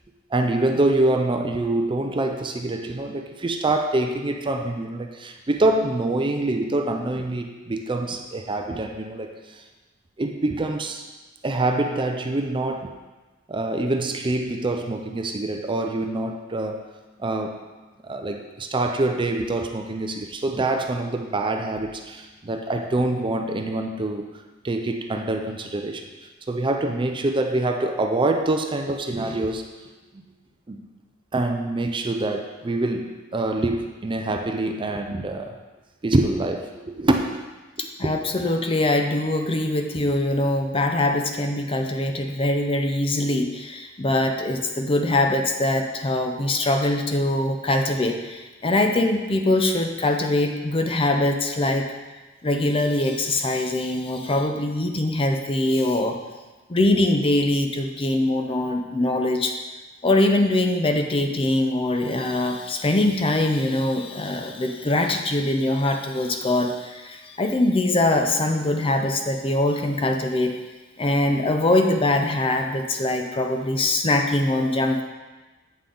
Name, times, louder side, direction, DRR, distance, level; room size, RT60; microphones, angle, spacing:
voice 1, 0.3-9.6 10.2-11.0 11.4-12.9 13.5-16.8 17.2-17.6 18.0-24.2 24.6-26.1 26.5-29.7 30.7-30.9 31.3-35.6 36.0-37.3 37.8-38.1, right 2 dB, 25° right, 4 dB, 0.5 m, -25 dB
voice 2, 37.8-51.9 52.4-56.2 56.7-59.5 60.0-70.6 71.0-75.0, left 1 dB, 25° left, 4 dB, 0.6 m, -23 dB
8.4 x 5.7 x 3.8 m, 1.2 s
head